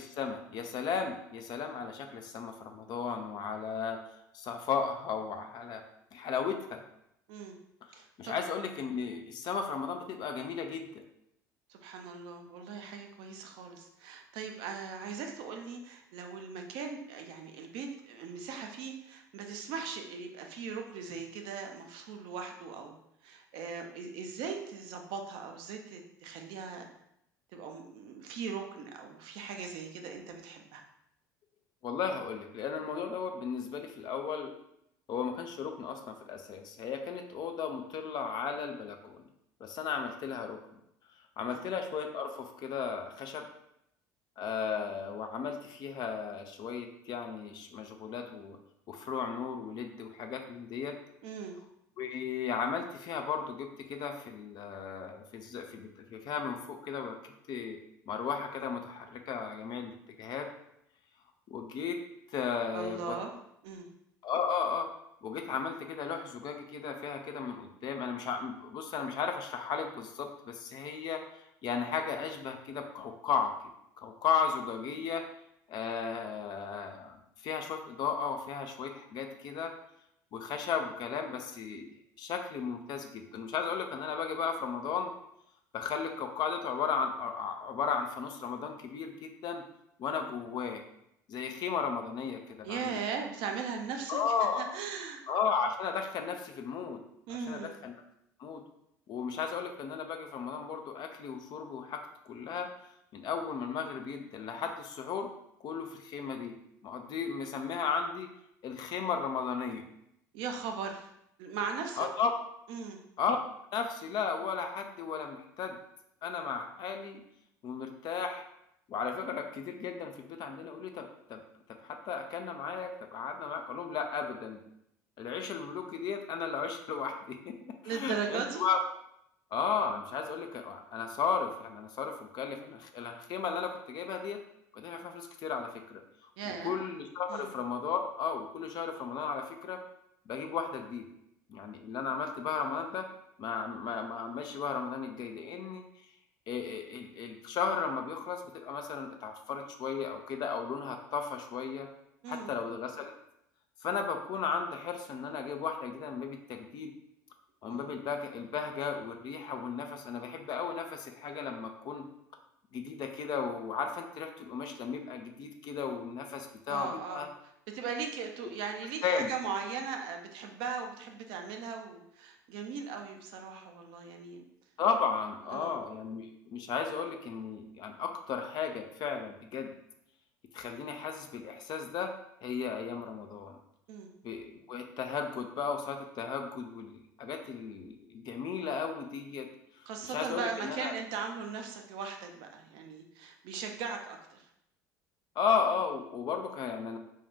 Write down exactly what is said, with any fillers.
السما، يا سلام، يا سلام على شكل السما في رمضان وعلى صفائها وعلى حلاوتها. إمم. مش طب عايز أقول لِك إن السما في رمضان بتبقى جميلة جدًا. سبحان الله، والله حاجة كويسة خالص. طيب آآ عايزاك تقول لي لو المكان يعني البيت المساحة فيه ما تسمحش إن يبقى فيه رُكن زي كده مفصول لوحده أو آآ إ إزاي تضبّطها أو إزاي ت تخلّيها تبقى م في رُكن أو في حاجة زي كده أنت بتحبها؟ والله هاقول لِك، لأن الموضوع دوّة بالنسبة لي في الأول هو ما كانش رُكن أصلًا في الأساس، هي كانت أوضة مُطلة على البلكونة، بس أنا عملت لها رُكن، عملت لها شوية أرفف كده خشب، آآ وعملت فيها شوية يعني ش مشغولات و وفروع نور وLED وحاجات من ديّة، إمم. وعملت فيها برضه جِبت كده في ال في الز في الت فيها من فوق كده وركبت مروحة كده متحركة جميع الاتجاهات، وجيت بط الله! إمم. آه، آه، آه، وجيت عملت كده لوح زجاجي كده فيها كده من قدّام، أنا مش ع بُصّي أنا مش عارف أشرحها لِك بالضبط، بس هي يعني حاجة أشبه كده بقوقعة كده، قوقعة زجاجية آآ فيها شوية إضاءة وفيها شوية حاجات كده وخشب وكلام، بس شكل ممتاز جدًا. مش عايز أقول لِك إن أنا باجي بقى في رمضان باخلّي القوقعة ديّة عبارة عن ع عبارة عن فانوس رمضان كبير جدًا وأنا جواه، زي خيمة رمضانية كده باعملها. ياه! بتعملها لنفسك؟ آه. آه، عشان أدخّل نفسي في الmood، عشان إمم. أدخّل نفسي في الmood، ومش عايز أقول لِك إن أنا باجي في رمضان برضه أكلي وشربي وحاجتي كلّها من أول ما المغرب يدَّن لحد السحور كلّه في الخيمة دي، مقضّيه مسميها عندي الخيمة الرمضانية. يا خبر! مع آه نفسك؟ طبعًا، إمم. آه، نفسي لا ولا حد ولا محتد، أنا مع حالي ومرتاح، وعلى فكرة كتير جدًا في البيت عندنا يقولوا لي: "طب طب طب حتى أكلنا معاك، طب قعدنا معاك." أقول لهم: "لأ أبدًا، العيشة الملوكي ديّة أنا اللي أعيشها لوحدي." للدرجة أنتم دي؟ بقى آه، أنا مش عايز أقول لِك أ أنا صارف، يعني أنا صارف ومكلّف الخ الخيمة اللي أنا كنت جايبها ديّة كنت دافع فيها فلوس كتير على فكرة، ياه! وكل شهر إمم. في رمضان آه، وكل شهر في رمضان على فكرة باجيب واحدة جديدة، يعني اللي أنا عملت بيها رمضان ده ما ما ما أعملش بيها رمضان الجاي، لإني آآ ال الشهر لمّا بيخلص بتبقى مثلًا اتعفّرت شوية أو كده أو لونها اتطفى شوية حتى إمم. لو اتغسلت، فأنا باكون عندي حرص إن أنا أجيب واحدة جديدة من باب التجديد ومن باب إمم. البهج البهجة والريحة والنَفَس، أنا باحب أوي نَفَس الحاجة لمّا تكون جديدة كده وعارفة أنتِ ريحة القماش لمّا يبقى جديد كده والنَفَس بتاعه آه، آه. بيبقى بتبقى ليك ت يعني ليك حاجة تاني. معيّنة آآ بتحبها وبتحب تعملها و جميل أوي بصراحة والله يعني طبعًا إمم. آه، يعني مش عايز أقول لِك إن يعني أكتر حاجة فعلًا بجد بتخلّيني حاسس بالإحساس ده هي أيام رمضان، إمم. ب والتهجُّد بقى وصلاة التهجُّد والحاجات ال الجميلة أوي ديّة، مش عايز خاصةً أقول بقى لِك إن مكان أنا أنت عامله لنفسك لوحدك بقى، يعني بيشجّعك أكتر. آه، آه، وبرضه ك يعني أنا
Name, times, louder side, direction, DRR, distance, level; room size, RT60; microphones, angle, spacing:
voice 1, 0.0-4.0 4.3-5.8 6.1-6.8 8.2-11.0 31.8-34.5 35.1-39.2 39.6-40.6 41.4-43.5 44.4-48.6 48.9-51.0 52.0-57.2 57.5-57.8 58.1-60.5 61.5-62.0 62.3-63.2 64.2-64.9 65.2-71.2 71.6-73.5 74.0-75.2 75.7-79.7 80.3-81.9 82.2-85.1 85.7-89.6 90.0-90.8 91.3-93.0 94.1-94.8 95.3-97.0 97.5-97.9 98.4-98.6 99.1-102.0 102.3-102.7 103.1-105.3 105.6-106.6 106.8-108.3 108.6-109.8 112.0-112.3 113.2-113.4 113.7-115.8 116.2-117.2 117.6-118.4 118.9-121.4 121.8-124.6 125.2-128.8 129.5-134.4 134.7-139.8 140.3-141.1 141.5-143.1 143.4-145.8 146.5-151.9 152.3-153.1 153.8-156.9 157.6-162.1 162.7-167.3 169.0-169.3 174.8-179.7 180.5-182.1 182.4-183.6 184.2-189.5 189.8-190.9 195.4-197.0, left 6 dB, 50° left, 5 dB, 0.4 m, -35 dB
voice 2, 7.9-8.3 11.7-23.0 23.2-26.9 27.5-30.8 41.5-41.7 51.2-51.6 62.7-63.3 63.6-63.9 92.6-94.2 94.6-95.2 97.3-97.7 110.3-111.1 111.4-112.1 112.7-113.0 127.8-128.6 136.4-136.7 137.3-137.5 152.2-152.5 157.7-157.9 166.7-167.2 167.7-174.4 175.5-175.7 183.9-184.1 189.9-194.5, right 6 dB, 60° right, 4 dB, 0.5 m, -39 dB
2.6 x 2.3 x 3.5 m, 0.78 s
hypercardioid pair, 65°, 10 cm